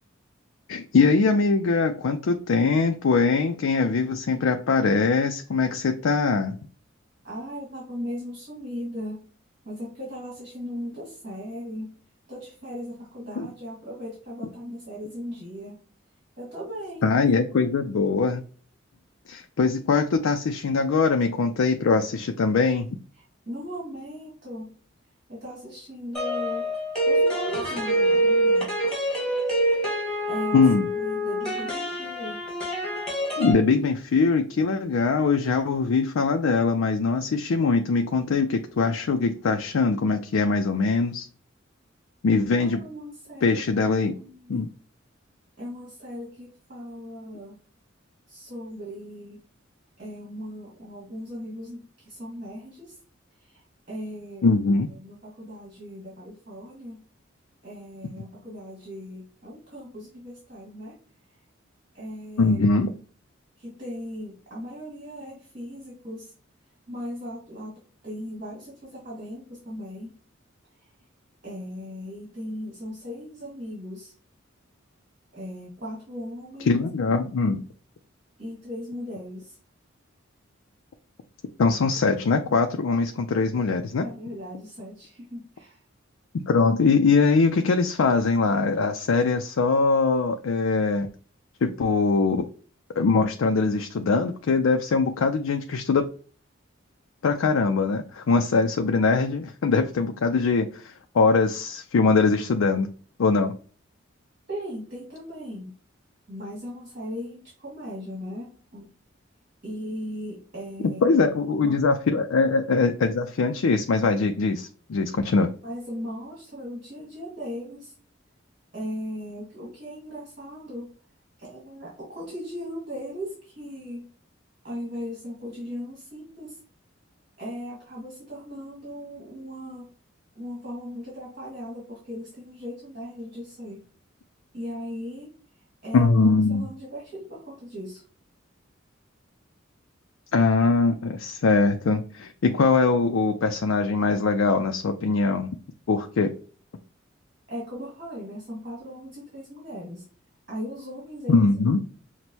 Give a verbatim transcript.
E aí, amiga, quanto tempo, hein? Quem é vivo sempre aparece. Como é que você tá? Ah, eu tava mesmo sumida. Mas é porque eu tava assistindo muita série. Tô de férias da faculdade, eu aproveito para botar minhas séries em dia. Eu tô bem. Ai, é coisa boa. Pois e qual é que tu tá assistindo agora? Me conta aí pra eu assistir também. No momento, eu tô assistindo o finalzinho, na verdade. É a Hum, série The Big Bang Theory. The Big Bang Theory, que legal. Eu já ouvi falar dela, mas não assisti muito. Me conta aí o que que tu achou, o que que tu tá achando, como é que é mais ou menos. Me É vende o uma peixe série, dela aí. Hum. é uma série que fala sobre é, uma, alguns amigos que são nerds é, Uhum. na faculdade da Califórnia, é, a faculdade é um campus universitário, né? É, Uhum. que tem, a maioria é físicos, mas lá, lá tem vários centros acadêmicos também. É, e tem, são seis amigos, é, quatro Que homens legal. Hum. e três mulheres. Então são sete, né? Quatro homens com três mulheres, Na né? verdade, sete. Pronto. E, e aí, o que que eles fazem lá? A série é só, é, tipo, mostrando eles estudando, porque deve ser um bocado de gente que estuda pra caramba, né? Uma série sobre nerd deve ter um bocado de horas filmando eles estudando, ou não? Tem, tem também, mas é uma série de comédia, né? E é, Pois é, o, o desafio é, é- é é desafiante isso, mas vai, di- diz, diz, continua. mas mostra o dia a dia deles. É, o que é engraçado é o cotidiano deles, que ao invés de ser um cotidiano simples, é, acaba se tornando uma, uma forma muito atrapalhada, porque eles têm um jeito nerd de ser. E aí é, acaba se tornando Hum. divertido por conta disso. Ah, é certo. E qual é o, o personagem mais legal, na sua opinião? Por quê? É como eu falei, né? São quatro homens e três mulheres. Aí os homens, eles Uhum.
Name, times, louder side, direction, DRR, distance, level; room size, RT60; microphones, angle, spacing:
voice 1, 0.7-6.5 13.4-13.5 17.0-18.4 19.3-22.9 30.5-30.9 33.4-41.3 42.2-42.8 43.4-44.2 44.5-44.7 54.4-54.9 62.4-62.9 76.6-77.6 81.6-84.0 86.5-91.1 91.6-92.5 93.0-96.1 97.2-102.9 103.2-103.5 111.0-115.5 135.9-136.6 140.3-145.5 145.9-146.3 151.3-151.8, left 4 dB, 90° left, 5 dB, 0.4 m, -22 dB
voice 2, 7.2-9.2 9.6-11.9 12.3-15.8 16.4-17.2 17.6-17.7 23.5-24.7 25.3-26.7 27.0-28.7 30.0-32.4 42.6-43.6 44.1-44.6 45.6-47.6 48.3-49.4 50.0-53.0 53.4-54.5 54.9-57.0 57.6-61.0 61.9-62.7 63.6-66.3 66.9-70.1 70.8-70.9 71.4-74.1 75.3-76.8 78.4-79.6 84.0-85.8 104.5-105.7 106.3-108.9 109.6-111.2 111.6-111.7 115.6-117.9 118.7-120.9 121.4-124.0 124.6-126.6 127.4-129.9 130.4-133.9 134.5-135.3 135.8-138.0 147.5-150.0 150.5-151.3, equal, 45° right, -4 dB, 1.8 m, -38 dB
sound 1, 26.1-33.5, right 1 dB, 5° left, 1.6 m, -25 dB
6.0 x 2.1 x 2.7 m, 0.42 s
head